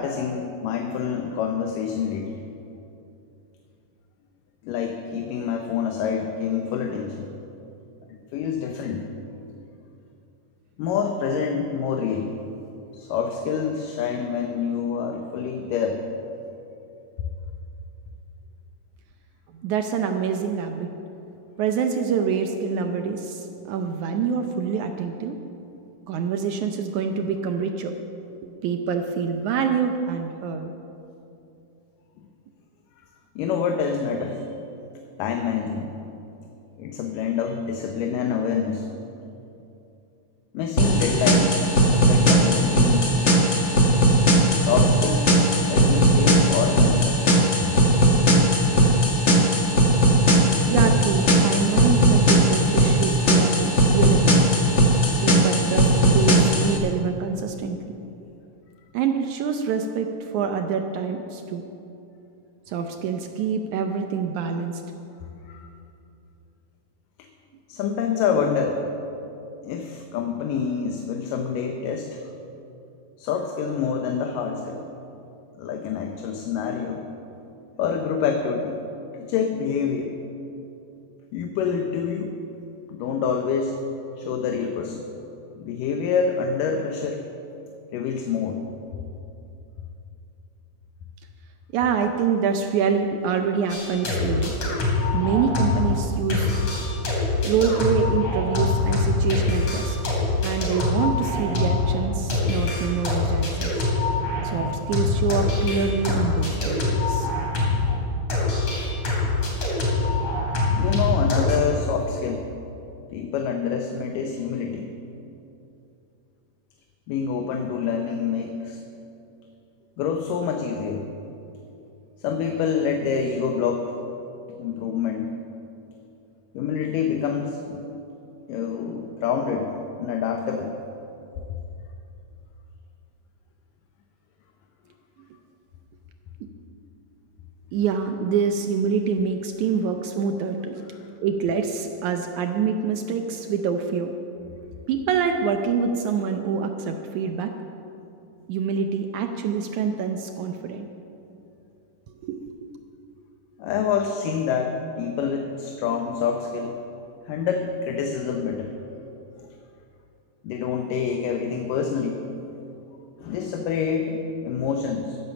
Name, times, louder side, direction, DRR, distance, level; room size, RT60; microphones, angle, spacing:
voice 1, 0.0-2.5 4.6-7.3 8.1-9.0 10.8-12.3 12.9-16.0 33.4-34.5 35.2-36.0 36.8-38.9 40.5-41.7 41.9-43.1 44.6-47.1 47.6-47.9 65.5-65.7 67.7-68.9 69.6-72.2 73.2-74.8 75.5-77.0 77.8-78.8 79.2-80.2 81.3-82.3 82.9-83.8 84.2-85.0 85.6-87.3 87.9-88.6 88.9-89.0 110.7-112.5 113.1-114.9 117.1-118.8 120.0-121.1 122.2-123.9 124.6-125.3 126.5-127.8 128.5-130.7 141.0-141.1 153.6-156.8 157.3-159.0 160.4-162.2 163.2-165.2, left 6 dB, 80° left, 4 dB, 2.4 m, -27 dB
voice 2, 19.5-20.9 21.6-25.4 26.1-28.0 28.6-30.7 50.6-54.5 55.2-58.0 58.9-61.6 62.7-64.8 91.7-94.5 95.1-96.5 97.4-100.0 100.4-103.9 104.4-107.3 137.7-140.8 141.2-144.1 144.9-147.5 148.5-150.9 152.2-152.6, right 6 dB, 75° right, 5 dB, 1.9 m, -26 dB
sound 1, 40.8-56.8, equal, 65° left, 0.6 m, -18 dB
sound 2, 93.7-96.0 96.3-108.0 108.3-111.6, left 3 dB, 45° left, 3.7 m, -24 dB
14.0 x 10.5 x 7.1 m, 2.7 s
omnidirectional pair, 3.9 m